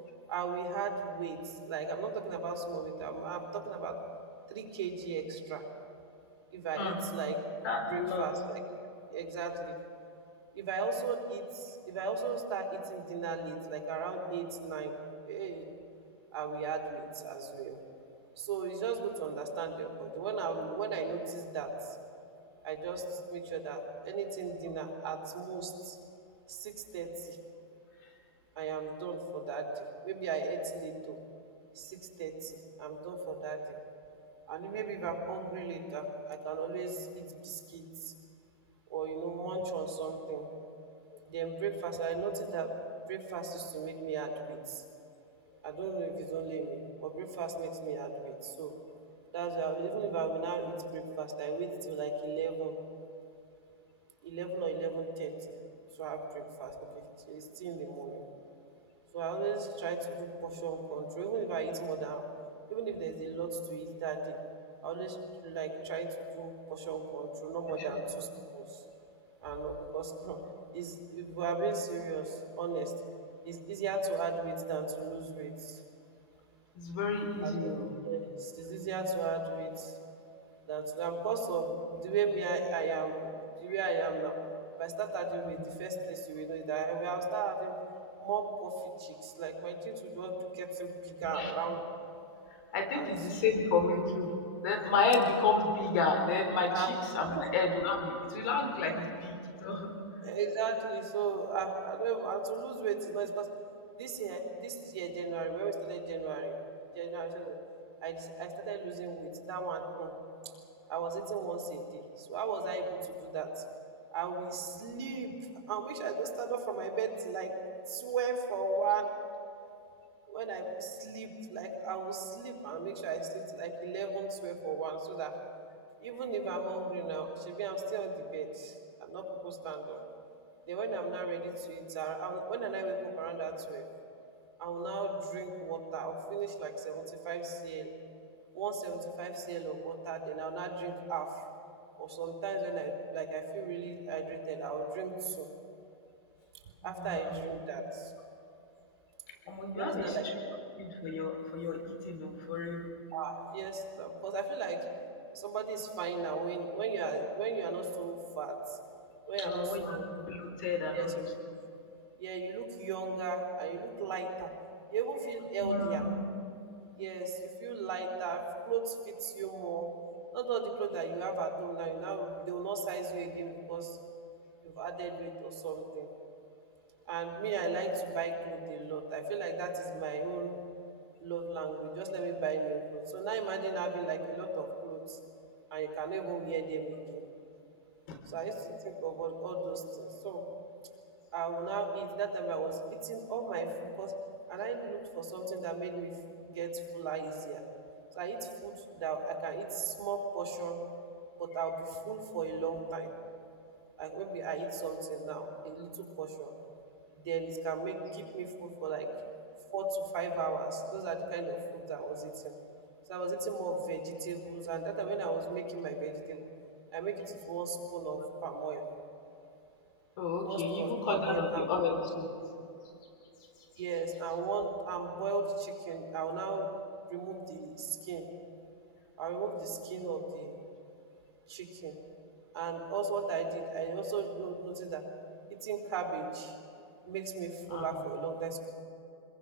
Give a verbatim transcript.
uh, we had weights. Like I'm not talking about small weight. I'm, I'm talking about three kg extra if I eat like Mm, that's a breakfast. lot. Like exactly. If I also eat, if I also start eating dinner late, like around eight nine, hey, I will add weight as well. So it's just good to understand your body. When I when I notice that, I just make sure that anything dinner at most six thirty I am done for that day. Maybe I ate late to six thirty. I'm done for that day. And maybe if I'm hungry later, I can always eat biscuits or you know munch on something. Then breakfast, I noticed that breakfast used to make me add weight. I don't know if it's only me, but breakfast makes me add weight. So that's why even if I will now eat breakfast, I wait till like eleven, eleven or eleven thirty to have breakfast. Okay, so it's still in the morning. So I always try to do portion control. Even if I eat more than, even if there's a lot to eat that day, I always like try to do portion control, no more than two spoons. And uh, because it's, if we are being serious, honest, it's easier to add weight than to lose weight. It's very easy. Oh. Yes, it's easier to add weight than to and because of the way me I, I am, the way I am now. If I start adding weight, the first place you will know is that I will start having more puffy cheeks. Like my cheeks will just be getting bigger and round. I think And it's the same for me too. Then my head becomes bigger. Then my cheeks and my head will not be. It will not look like it's big. So exactly. So uh, I don't know, and to lose weight is not because this year, this year January, when we started January, January, so I dis- I started losing weight. That one, hmm, I was eating once a day. So how was I able to do that? I will sleep. I wish I don't stand up from my bed till like twelve for one. When I sleep, like I will sleep and make sure I sleep till like eleven, twelve for one, so that even if I'm hungry now, maybe I'm still on the bed. I'm not supposed to stand up. Then when I'm not ready to eat, I, I, when I wake up around that twelve, I will now drink water. I'll finish like seventy-five centiliters, one seventy-five centiliters of water, then I'll now drink half. Or sometimes when I like I feel really hydrated, I'll drink two. After I drink that, um, you have a nothing like strict routine for your for your eating or for real. yes, because I feel like somebody is fine now when when you are when you are not so fat, when you are not Uh, when you're so bloated and all yes, those things. yeah, you look younger and you look lighter. You even feel healthier. Yes, you feel lighter. Clothes fits you more. Not all the clothes that you have at home now, you now they will not size you again because you've added weight or something. And me, I like to buy clothes a lot. I feel like that is my own love language. Just let me buy new clothes. So now imagine having like a lot of clothes and you can even wear them again. So I used to think about all those things. So I will now eat. That time I was eating all my food because and I looked for something that made me f- get fuller easier. So I eat food that I can eat small portion, but I'll be full for a long time. Like maybe I eat something now, a little portion, then it can make keep me full for like four to five hours. Those are the kind of food that I was eating. So I was eating more of vegetables, and that time when I was making my vegetable, I make it with one spoon of palm oil, Oh, one okay. spoon You of even cut palm down on oil, the and oil too. yes, and one and boiled chicken. I will now remove the skin. I remove the skin of the chicken. And also what I did, I also no- noticed that eating cabbage makes me fuller for a long time.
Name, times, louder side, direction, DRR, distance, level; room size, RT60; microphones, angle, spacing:
voice 1, 0.3-4.0 4.5-5.6 6.5-7.4 7.9-8.6 9.1-9.8 10.5-14.9 15.3-15.7 16.3-17.8 18.4-21.7 22.6-26.0 26.5-27.4 28.6-31.2 31.8-33.8 34.5-38.1 38.9-40.5 41.3-42.7 43.1-44.8 45.6-48.7 49.3-52.8 54.2-55.6 56.0-58.2 59.1-62.2 62.7-64.4 64.8-65.2 65.4-66.1 66.3-68.8 69.4-70.4 70.7-72.9 73.4-75.8 77.4-77.7 78.0-79.9 80.7-83.3 83.6-84.3 84.8-87.7 88.2-91.8 92.9-93.1 96.7-96.9 97.3-97.4 100.2-103.5 103.9-106.6 106.9-107.6 108.0-110.1 110.9-113.6 114.1-115.3 115.7-117.5 117.9-119.1 120.3-125.3 126.0-130.0 130.7-133.8 134.6-137.9 138.5-141.3 142.0-145.5 146.8-148.1 149.8-150.5 153.1-154.8 155.3-158.6 159.3-160.0 160.9-161.1 162.2-164.5 164.9-166.0 167.0-169.9 170.3-174.0 174.6-176.1 177.1-180.6 181.2-185.2 185.7-187.2 188.3-190.4 191.3-194.1 194.5-196.2 196.4-197.6 198.2-200.8 201.4-203.1 204.0-206.5 207.2-209.1 209.7-212.6 213.1-216.5 216.9-218.9 220.4-221.7 223.8-226.7 227.1-228.3 229.2-230.6 231.5-232.0 232.5-235.0 235.6-236.5 237.1-238.6, right 4 dB, 65° right, 2 dB, 3.7 m, -36 dB
voice 2, 7.6-8.3 67.9-68.0 76.8-77.9 91.2-91.5 92.7-94.3 94.6-100.0 146.8-147.4 149.5-150.2 150.8-152.8 159.4-161.3 165.6-166.1 188.1-188.2 220.2-222.3 237.7-237.8, left 3 dB, 45° left, 4 dB, 3.7 m, -32 dB
25.5 x 22.0 x 6.1 m, 2.6 s
supercardioid pair, 165°, 15 cm